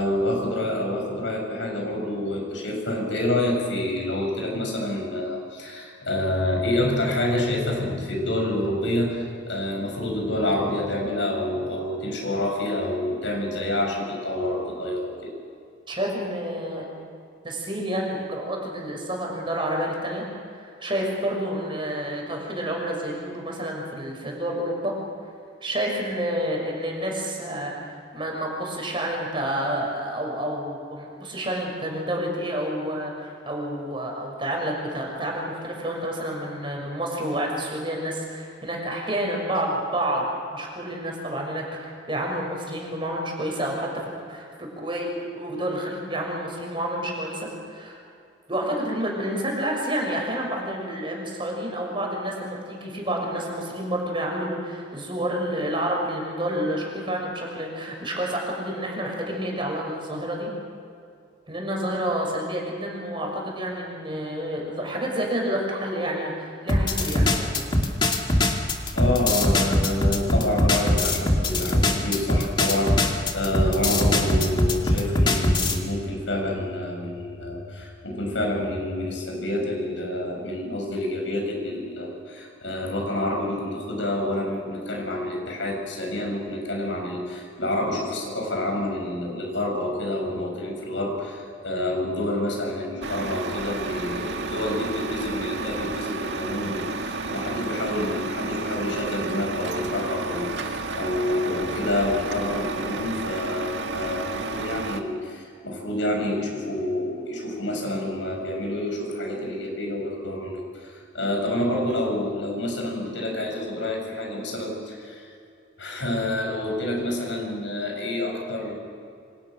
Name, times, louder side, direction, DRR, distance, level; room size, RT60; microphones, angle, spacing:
voice 1, 0.0-15.3 68.9-115.3 115.8-118.8, left 1 dB, 75° left, 1 dB, 7.5 m, -28 dB
voice 2, 15.9-16.9 17.4-20.2 20.5-25.0 25.6-43.9 44.3-45.1 45.3-48.0 48.5-60.5 61.5-67.6, right 1 dB, 25° right, 0 dB, 6.5 m, -29 dB
sound 1, 66.7-75.8, left 1 dB, 25° left, 2.5 m, -22 dB
Truck, 93.0-105.0, right 3 dB, 65° right, 1.9 m, -32 dB
28.5 x 26.0 x 6.7 m, 2.4 s
head